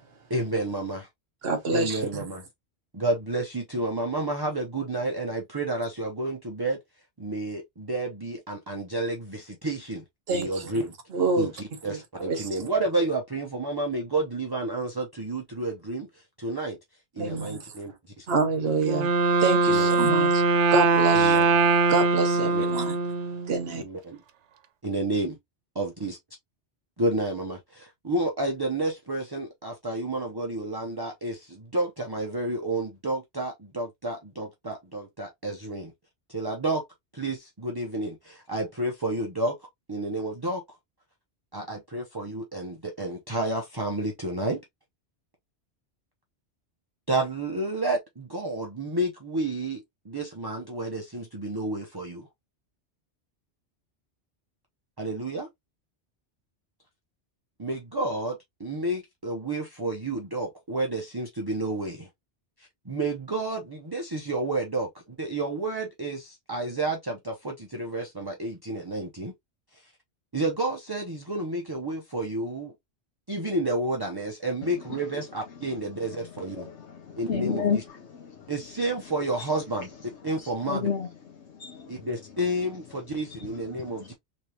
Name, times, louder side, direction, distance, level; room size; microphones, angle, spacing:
voice 1, 0.3-1.1 1.7-2.4 2.9-6.8 7.2-10.0 10.3-10.9 11.3-16.8 17.1-18.3 19.7-19.9 21.1-21.5 22.5-22.8 23.8-24.2 24.8-25.3 25.8-26.2 27.0-35.9 36.3-36.8 37.1-39.6 39.9-40.6 41.5-44.6 47.1-52.3 55.0-55.5 57.6-62.1 62.6-64.9 65.2-69.3 69.7-69.8 70.3-72.7 73.3-76.7 77.2-77.8 78.5-79.9 80.2-80.9 81.9-84.2, right 2 dB, 25° right, 0.7 m, -30 dB
voice 2, 1.4-2.2 10.3-10.5 10.7-10.8 11.1-11.5 11.9-12.5 17.2-17.6 18.3-19.1 19.4-20.4 20.7-21.4 21.9-23.0 23.5-23.8, right 3 dB, 65° right, 1.2 m, -26 dB
Wind instrument woodwind instrument, 18.8-23.7, right 3 dB, 90° right, 1.0 m, -22 dB
voice 3, 76.5-77.8 78.1-78.5 80.4-81.1 81.5-82.1, left 6 dB, 80° left, 1.1 m, -30 dB
3.3 x 3.1 x 2.7 m
omnidirectional pair, 1.1 m